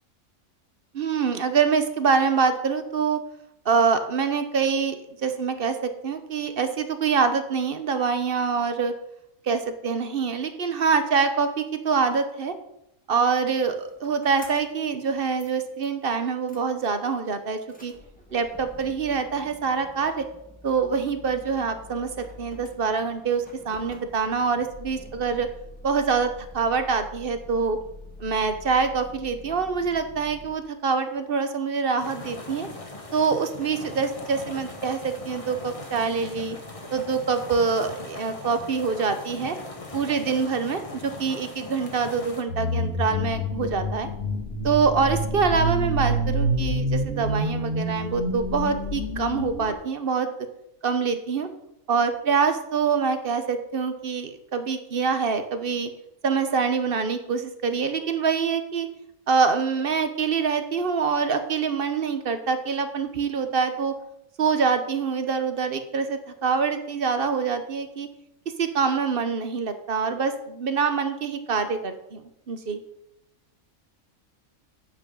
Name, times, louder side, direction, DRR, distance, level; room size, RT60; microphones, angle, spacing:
voice 1, 0.9-3.2 3.6-5.0 5.2-8.9 9.4-12.5 13.1-17.9 18.3-20.2 20.6-25.5 25.8-27.8 28.2-32.7 33.1-36.6 36.9-39.6 39.9-44.1 44.6-50.3 50.8-51.5 51.9-55.9 56.2-58.9 59.3-63.9 64.4-68.1 68.6-72.8, right 5 dB, 50° right, 9 dB, 0.9 m, -25 dB
sound 1, 13.6-14.9 15.1-16.1 16.5-16.6 17.6-30.5, left 2 dB, 5° left, 1.6 m, -46 dB
sound 2, 32.0-42.4, left 2 dB, 25° left, 1.2 m, -40 dB
sound 3, 42.5-49.7, equal, 70° left, 1.8 m, -27 dB
9.1 x 5.9 x 5.5 m, 0.82 s
omnidirectional pair, 1.4 m